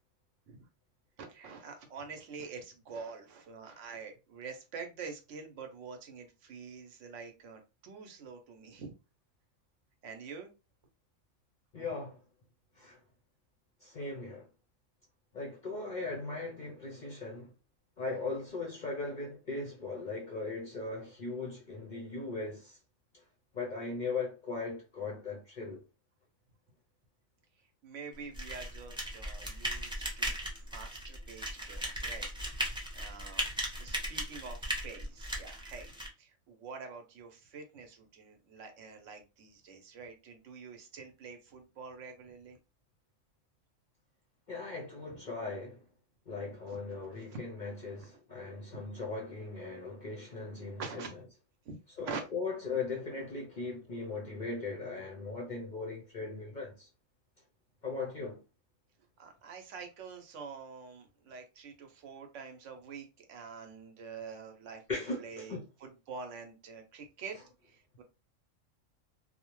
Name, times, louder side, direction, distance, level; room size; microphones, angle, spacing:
voice 1, 1.2-8.9 10.0-10.5 27.8-32.3 32.9-33.5 33.8-35.9 36.2-42.6 45.1-45.2 46.7-46.8 47.1-47.4 50.8-51.1 51.6-51.8 52.1-52.2 59.2-64.8 65.2-68.0, right 5 dB, 70° right, 0.9 m, -46 dB
voice 2, 11.7-12.2 12.8-13.0 13.8-14.5 15.3-17.5 18.0-22.8 23.1-23.2 23.5-25.8 44.5-45.8 46.3-51.1 52.0-56.9 57.8-58.4 64.9-65.6, left 3 dB, 50° left, 0.5 m, -38 dB
sound 1, 28.3-36.1, right 1 dB, 5° right, 0.4 m, -37 dB
2.7 x 2.1 x 3.0 m
omnidirectional pair, 1.4 m